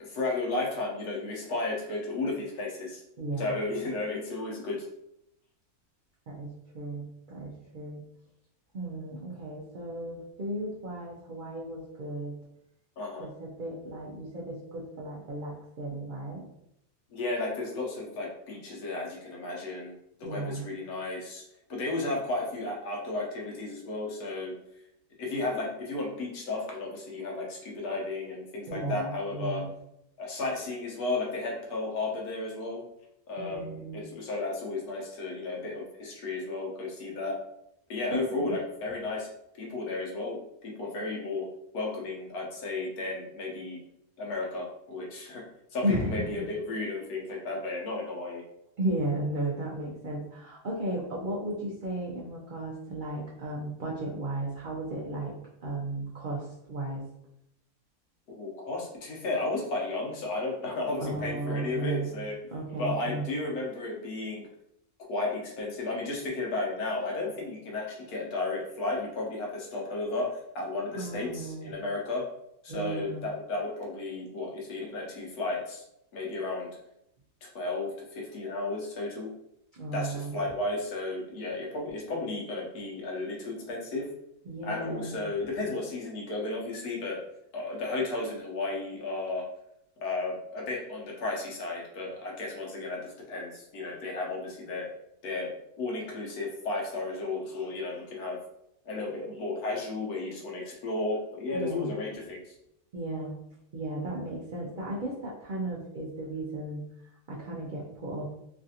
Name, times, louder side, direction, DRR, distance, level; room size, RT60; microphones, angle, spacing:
voice 1, 0.0-3.0 3.4-4.9 13.0-13.3 17.1-19.9 20.2-21.4 21.7-24.5 25.2-29.6 30.2-32.8 33.3-37.4 37.9-39.3 39.6-40.4 40.6-41.5 41.7-43.8 44.2-45.4 45.7-48.4 58.3-62.4 62.8-64.5 65.1-72.2 72.6-75.8 76.1-76.7 77.4-79.3 79.9-84.1 84.7-87.2 87.5-89.4 90.0-94.9 95.2-98.4 98.9-102.5, left 2 dB, 75° left, -1 dB, 1.2 m, -33 dB
voice 2, 3.2-3.6 6.3-6.5 6.7-8.0 8.7-12.3 13.2-16.5 20.2-20.6 28.7-29.7 33.4-34.0 38.1-38.6 45.8-46.2 48.8-55.3 55.6-57.0 61.0-62.1 62.5-63.3 70.9-71.7 72.7-73.3 79.7-80.4 84.5-85.2 101.5-101.9 102.9-103.3 103.7-106.8 107.3-108.3, right 2 dB, 75° right, -5 dB, 0.4 m, -35 dB
3.2 x 2.4 x 2.7 m, 0.80 s
omnidirectional pair, 1.6 m